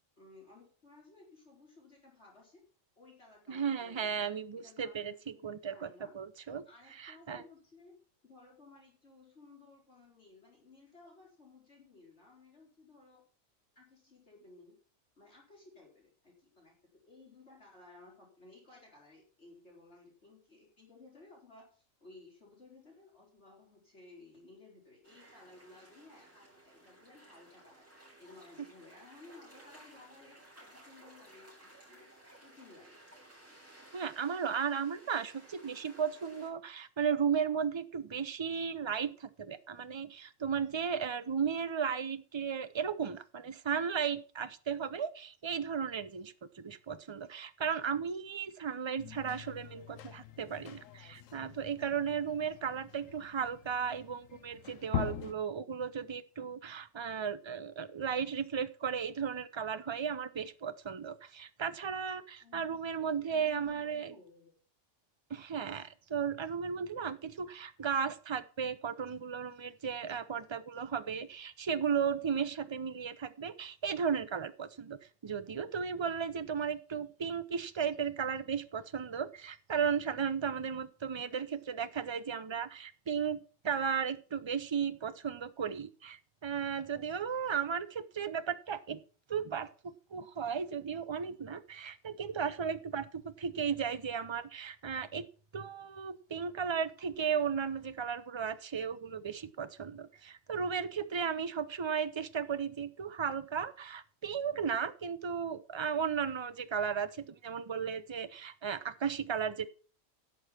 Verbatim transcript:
উম অনেক সময় আছে না একটু সবুজ, সবুজ একটা ভাব আসে, ওই কালারটা আমার হ্যাঁ ভালো লাগে। হ্যাঁ, আমি যেটা বুঝতে লাল পেরেছি কোনটার হ্যাঁ, কথা লাল। বলছো। আরেকটা আছে আহ, হচ্ছে ধরো তোমার একটু সুন্দর কোনো নীল, মানে নীলটাও আবার সমুদ্রের নীল না, মানে এটা হচ্ছে ধরো আকাশি টাইপের নীল, মানে আকাশি টাইপের আর কি কোন একটা। তো এই দুইটা কালার আমার সবচেয়ে, মানে এই কয়টা কালার, এই যে বললাম যে পিঙ্ক, পিঙ্কের ভেতরে অথবা ওই সবুজের ভেতরে অথবা হচ্ছে এই নীলের ভেতরে, এই কালার গুলা দিয়ে হালকা, সবগুলাই হালকা কালার, এগুলো আমার বেশি ভালো লাগে। আর আমার মনে হয় হালকা কালার লাগালে এত সুন্দর লাগে, চুল লাগে। হ্যাঁ আমারও। আর আমার না সবচেয়ে বেশি পছন্দ মানে রুমের মধ্যে একটু বেশি লাইট থাকতে হবে। আ, মানে তোমার যে রুমের লাইট এরকম না, মানে সানলাইট আসতে হবে, এই ধরনের জিনিসপত্র বেশ পছন্দ। কারণ আমি সানলাইট ছাড়া আসলে মেন কথা থাকতে পারি না। আহ, তো এই কারণে রুমের কালারটা একটু হালকা, এবং রুমের যে দেওয়ালগুলো ওগুলো যদি একটু লাইট রিফ্লেক্ট করে এই ধরনের কালার হয় আমার বেশ পছন্দ। তাছাড়া আর রুমের মধ্যে আমার, হ্যাঁ, তো রুমের মধ্যে না কিছু গাছ থাকবে, কটনগুলো রুমের যে আহ, পর্দাগুলো হবে সেগুলো থিমের সাথে মিলিয়ে থাকবে, এই ধরনের কালার পছন্দ। যদিও তুমি বললে যে তোমার একটু পিঙ্কিশ টাইপের কালার বেশ পছন্দ, কারণ সাধারণত আমাদের মতো মেয়েদের ক্ষেত্রে দেখা যায় যে আমরা পিঙ্ক কালার একটু বেশি পছন্দ করি। আহ, যদিও আমার ক্ষেত্রে ব্যাপারটা একটু পার্থক্য হয়, যদিও অনেক না, কিন্তু আসলে একটু পার্থক্য থেকেই যায় যে আমার আহ, একটু পিঙ্ক কালার থেকে অন্যান্য যে কালারগুলো আছে ওগুলো বেশি পছন্দ। তো রুমের ক্ষেত্রে আমি সবসময় চেষ্টা করি যে একটু হালকা পিঙ্ক না, কিন্তু আহ, অন্যান্য যে কালার আছে তুমি যেমন বললে যে আহ, আকাশি কালার যে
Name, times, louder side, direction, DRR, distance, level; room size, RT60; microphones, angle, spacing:
voice 1, 0.2-2.6 3.0-4.3 4.6-6.1 6.7-13.2 13.7-14.8 15.2-32.1 32.4-33.0 62.4-64.5, left 3 dB, 50° left, -3 dB, 4.9 m, -58 dB
voice 2, 3.5-6.6 6.9-7.4 33.9-64.1 65.3-89.0 89.3-89.7 90.1-95.3 95.5-109.7, right 7 dB, 30° right, 12 dB, 0.5 m, -35 dB
sound 1, 25.0-36.5, right 1 dB, 10° right, 6.7 m, -57 dB
sound 2, 49.0-55.3, left 9 dB, 75° left, 1.1 m, -43 dB
11.0 x 7.0 x 5.9 m, 0.40 s
omnidirectional pair, 1.4 m